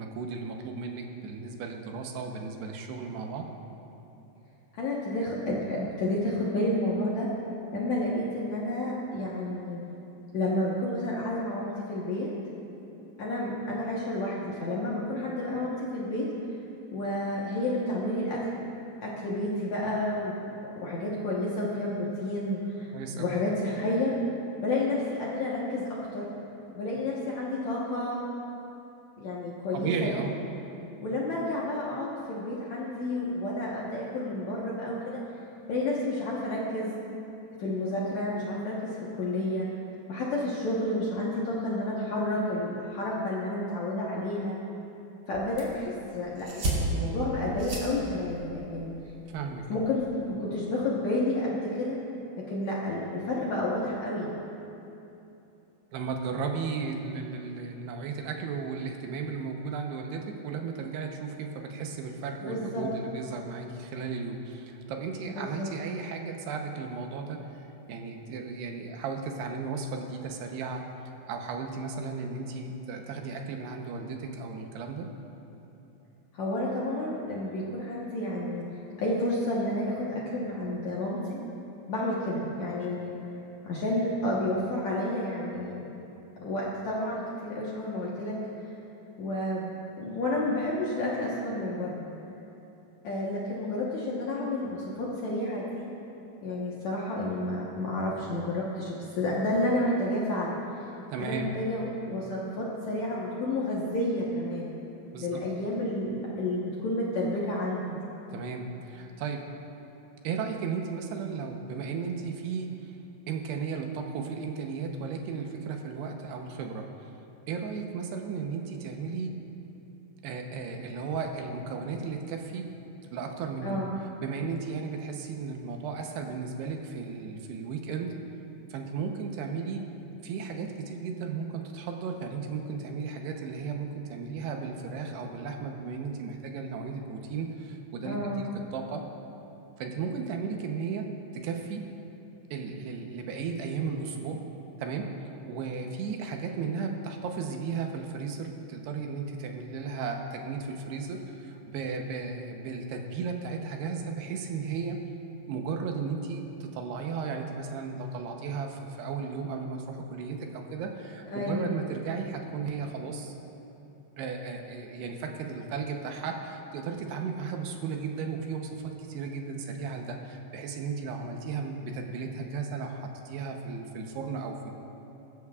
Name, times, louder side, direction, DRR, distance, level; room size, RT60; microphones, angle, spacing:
voice 1, 0.0-3.5 22.9-23.3 29.7-30.3 49.3-49.6 55.9-70.8 71.3-75.1 101.1-101.5 105.1-105.5 108.3-109.5 110.2-112.9 113.3-116.9 117.5-119.4 120.2-122.7 123.1-123.8 124.2-128.2 128.7-129.9 130.2-139.1 139.8-141.9 142.5-144.4 144.8-145.1 145.5-155.0 155.5-163.3 164.2-174.7, right 5 dB, 80° right, 3 dB, 2.9 m, -35 dB
voice 2, 4.7-7.3 7.7-9.8 10.3-12.3 13.2-16.3 16.9-18.4 19.0-20.4 20.8-22.9 23.2-24.1 24.6-26.3 26.7-28.2 29.2-30.1 31.0-35.2 35.7-36.9 37.6-39.7 40.1-44.5 45.3-48.9 49.7-52.0 52.4-54.3 62.4-62.9 65.4-65.7 76.3-78.7 79.0-81.4 81.9-83.2 83.6-85.8 86.4-88.4 89.2-92.1 93.0-95.9 96.4-100.6 101.2-104.7 105.2-108.0 123.6-123.9 138.1-138.4 161.3-161.7, left 1 dB, 65° left, -5 dB, 1.9 m, -30 dB
sound 1, 45.3-50.3, right 2 dB, 45° right, 3.4 m, -35 dB
21.5 x 13.0 x 2.4 m, 2.9 s
omnidirectional pair, 4.8 m